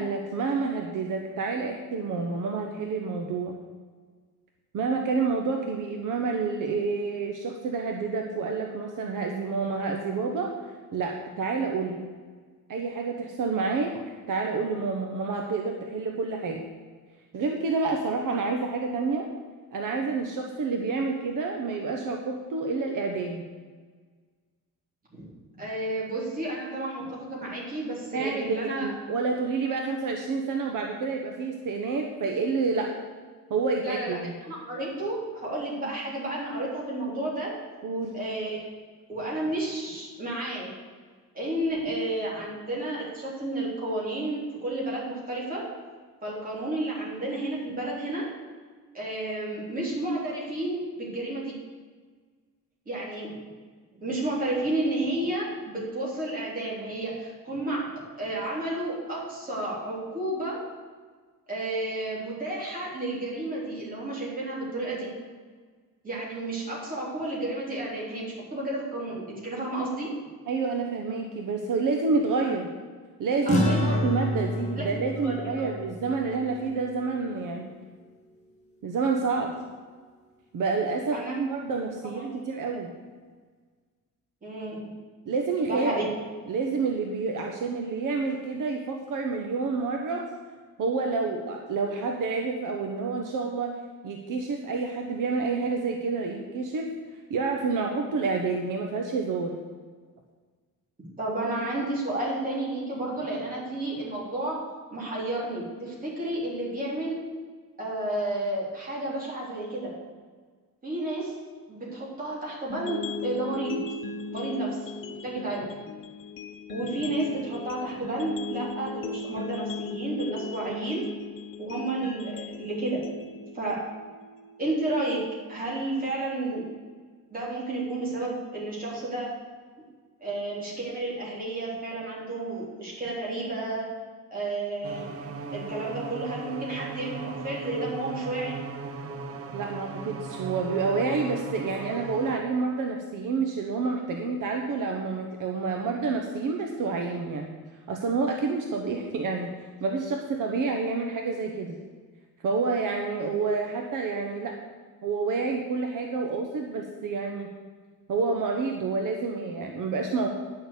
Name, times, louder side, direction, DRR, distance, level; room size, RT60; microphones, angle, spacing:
voice 1, 0.0-3.5 4.7-10.5 10.9-12.1 12.7-13.9 14.3-16.6 17.3-19.3 19.7-23.4 28.1-28.5 28.8-32.9 33.5-34.3 37.8-38.2 70.5-72.7 73.2-73.8 74.0-77.7 78.8-79.5 80.5-82.9 85.3-85.9 86.5-90.2 90.8-93.7 94.0-96.9 97.3-99.5 139.5-147.5 147.9-151.8 152.4-154.6 155.0-157.5 158.1-160.3, right 4 dB, 65° right, 2 dB, 1.1 m, -28 dB
voice 2, 25.6-28.9 33.8-34.2 34.5-37.5 38.1-38.7 39.1-40.7 41.3-45.6 46.2-48.3 48.9-51.5 52.9-53.3 53.9-57.8 58.2-60.6 61.5-65.1 66.0-70.1 73.5-74.0 74.8-75.7 81.1-81.5 82.1-82.3 82.7-82.8 84.4-84.8 85.7-86.1 101.2-104.6 104.9-107.2 107.8-109.9 110.8-111.3 111.7-113.8 114.3-114.9 115.2-115.7 116.7-121.1 121.6-123.0 123.5-123.8 124.6-125.2 125.5-126.6 127.3-129.3 130.2-133.8 134.3-135.1 135.5-138.6, right 2 dB, 25° right, -5 dB, 3.6 m, -31 dB
sound 1, 73.5-78.1, left 2 dB, 20° left, 1.7 m, -30 dB
sound 2, 112.7-124.7, left 4 dB, 65° left, 1.1 m, -38 dB
sound 3, 134.8-142.4, right 4 dB, 40° right, 0.8 m, -37 dB
10.0 x 6.8 x 8.1 m, 1.5 s
cardioid pair, 180°, 35 cm